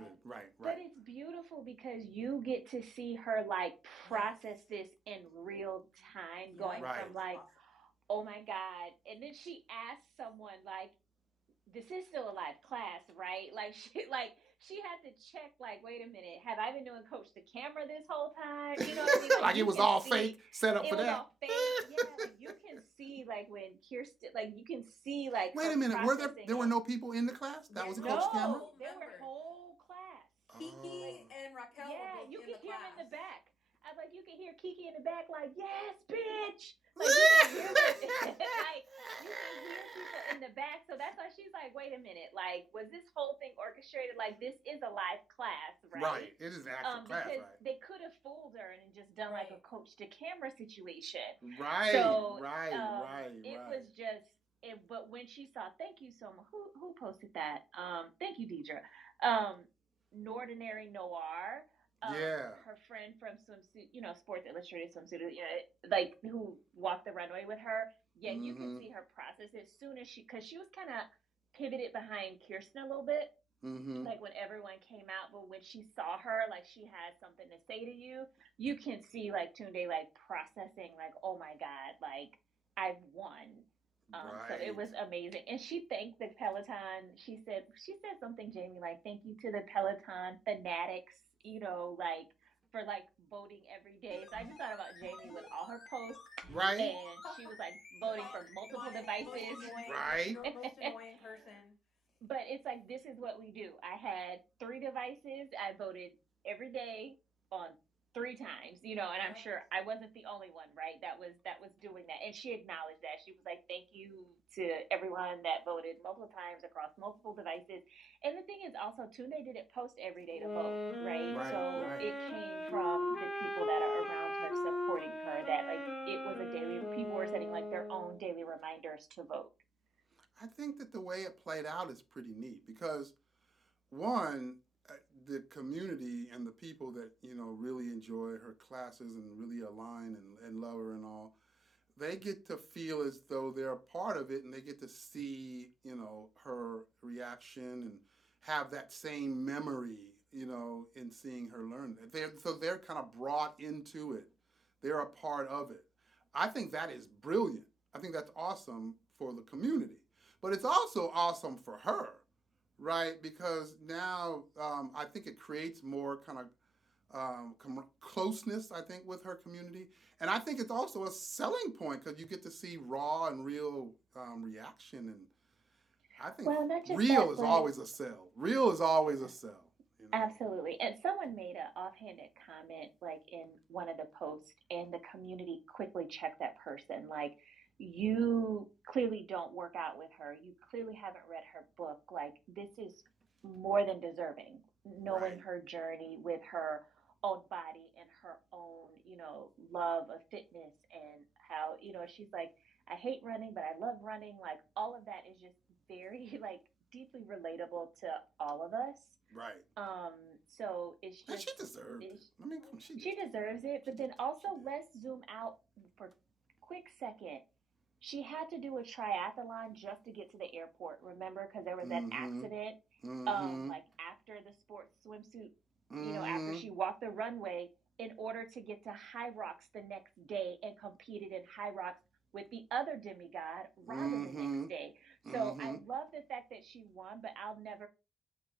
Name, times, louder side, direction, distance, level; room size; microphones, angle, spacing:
voice 1, 0.0-0.7 6.8-7.0 18.8-21.2 21.5-22.8 25.5-28.6 30.5-31.0 37.0-38.6 38.9-40.4 45.9-46.8 47.1-47.5 51.4-52.1 52.4-53.8 62.0-62.6 68.3-68.8 73.6-74.1 84.1-84.8 96.5-96.9 99.9-100.4 121.3-122.0 130.4-133.1 133.9-134.5 134.9-141.3 142.0-148.0 148.4-154.2 154.8-155.8 156.3-157.6 157.9-160.0 160.4-162.2 162.8-166.5 167.1-169.9 170.2-175.3 176.2-176.5 176.9-177.7 178.0-179.6 180.0-180.1 195.1-195.3 209.3-209.6 211.3-212.1 212.4-213.1 221.8-222.5 223.0-223.7 225.9-226.6 233.9-234.7 235.2-235.8, right 4 dB, 35° right, 0.5 m, -37 dB
voice 2, 0.6-7.4 8.1-10.9 11.7-14.3 14.6-20.3 20.8-22.2 22.4-26.7 28.0-30.3 31.0-31.1 31.9-33.4 33.8-36.7 37.0-37.9 38.2-38.8 39.2-46.3 46.8-49.4 49.7-52.4 52.7-54.2 54.6-59.7 60.1-61.6 62.0-62.3 62.7-67.9 68.2-71.1 71.5-73.3 74.0-82.3 82.8-83.6 84.1-91.1 91.4-92.2 92.7-96.5 96.8-99.7 100.8-100.9 102.2-106.1 106.4-107.1 107.5-107.7 108.1-129.5 176.1-177.6 180.1-184.4 184.7-192.9 193.4-196.8 197.2-202.5 202.9-205.5 205.9-206.6 206.9-208.9 209.8-211.4 212.0-212.3 213.0-216.1 216.7-217.4 218.0-222.7 223.3-225.5 226.0-227.7 228.0-231.9 232.3-237.9, right 6 dB, 80° right, 0.6 m, -41 dB
voice 3, 6.5-7.4 27.7-29.3 30.5-33.0 49.2-49.6 97.2-97.5 98.2-101.7 109.2-109.4 212.6-212.8, left 4 dB, 65° left, 1.5 m, -50 dB
sound 1, 94.1-100.1 100.4-100.5, left 3 dB, 40° left, 1.1 m, -53 dB
sound 2, 120.4-128.2, left 1 dB, 20° left, 1.7 m, -39 dB
5.9 x 2.6 x 3.3 m
cardioid pair, 120°, 0 cm